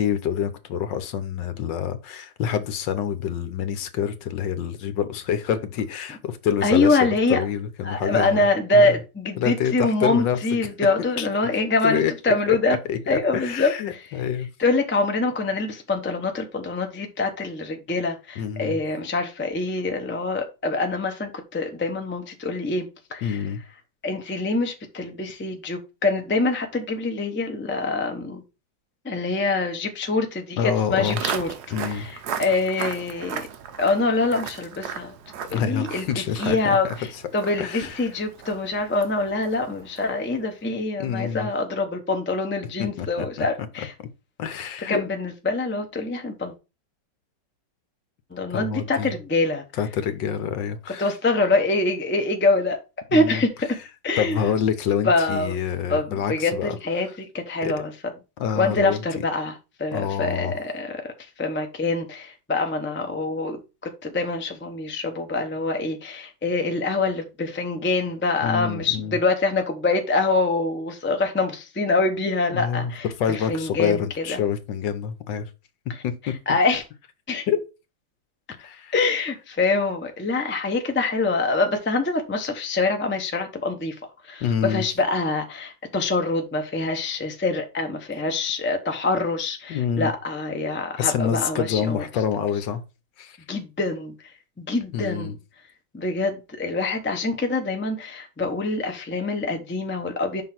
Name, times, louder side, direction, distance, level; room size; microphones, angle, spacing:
voice 1, 0.0-7.0 7.3-8.5 8.7-9.0 9.4-10.4 11.2-11.3 11.8-12.1 12.5-12.6 12.9-14.5 18.4-18.8 23.2-23.6 30.6-31.2 31.7-32.1 35.5-37.2 37.6-38.1 41.0-41.5 42.6-43.5 43.8-44.1 44.4-45.0 48.5-49.1 49.7-51.2 53.1-53.4 54.2-56.8 57.6-57.7 58.4-59.1 59.9-60.6 68.4-69.2 72.5-72.9 73.2-75.5 76.0-76.4 77.5-77.6 78.6-78.9 84.4-84.8 89.7-90.1 91.0-92.8 93.2-93.4 94.9-95.3, left 8 dB, 75° left, 1.5 m, -27 dB
voice 2, 6.6-7.4 7.8-12.8 13.1-13.7 14.6-23.4 24.0-28.4 29.0-31.5 31.9-32.1 32.4-33.5 33.8-35.2 35.5-36.0 36.4-37.1 37.3-43.9 44.9-46.5 48.3-49.6 51.0-52.8 53.1-53.7 54.0-54.4 55.0-55.5 55.9-57.9 58.6-61.1 61.4-63.6 63.8-74.4 76.5-76.8 77.3-77.5 78.9-84.0 84.2-92.0 93.5-94.1 94.6-95.3 95.9-100.4, left 3 dB, 15° left, 0.5 m, -25 dB
Walk footsteps, 31.0-40.3, right 8 dB, 65° right, 1.3 m, -36 dB
5.5 x 3.9 x 5.8 m
omnidirectional pair, 2.0 m